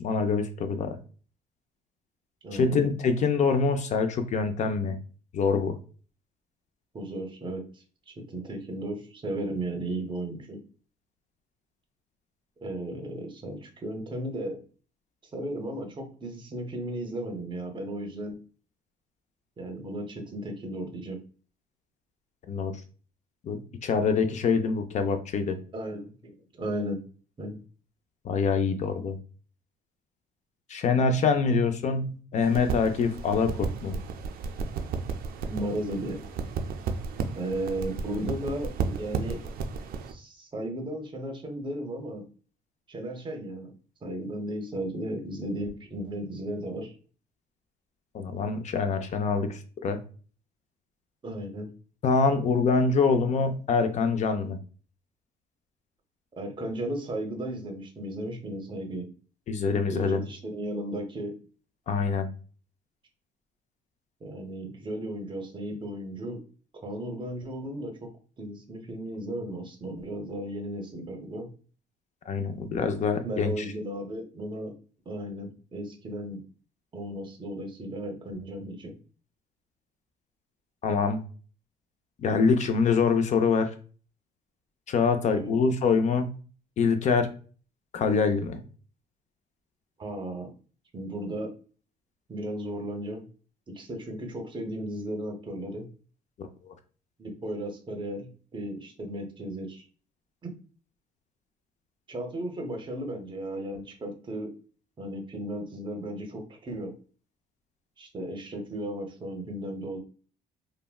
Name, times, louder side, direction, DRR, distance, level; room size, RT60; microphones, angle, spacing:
voice 1, 0.0-1.0 2.5-5.0 5.3-5.8 22.5-22.7 23.4-25.6 28.2-29.2 30.7-34.0 48.1-50.0 52.0-54.6 59.5-60.2 61.9-62.3 72.3-73.7 80.8-81.2 82.2-83.7 84.9-86.3 86.8-87.3 87.9-88.6 96.4-96.7, left 5 dB, 45° left, 8 dB, 0.4 m, -25 dB
voice 2, 2.4-2.8 6.9-10.6 12.6-14.6 15.3-18.4 19.6-21.2 25.7-27.0 27.4-27.6 35.4-36.2 37.3-39.4 40.1-42.2 42.9-43.7 44.0-46.9 51.2-51.7 56.4-59.1 59.9-61.4 64.2-66.4 66.8-68.1 68.4-71.5 73.2-74.7 75.1-76.4 76.9-79.0 85.3-85.5 90.0-90.5 90.9-91.5 92.3-93.2 93.7-95.9 97.2-99.9 102.1-104.5 105.0-106.9 108.0-110.0, right 1 dB, 30° right, 4 dB, 0.7 m, -35 dB
sound 1, 32.4-40.1, right 5 dB, 60° right, 0.4 m, -33 dB
3.3 x 2.1 x 2.3 m, 0.39 s
cardioid pair, 110°, 17 cm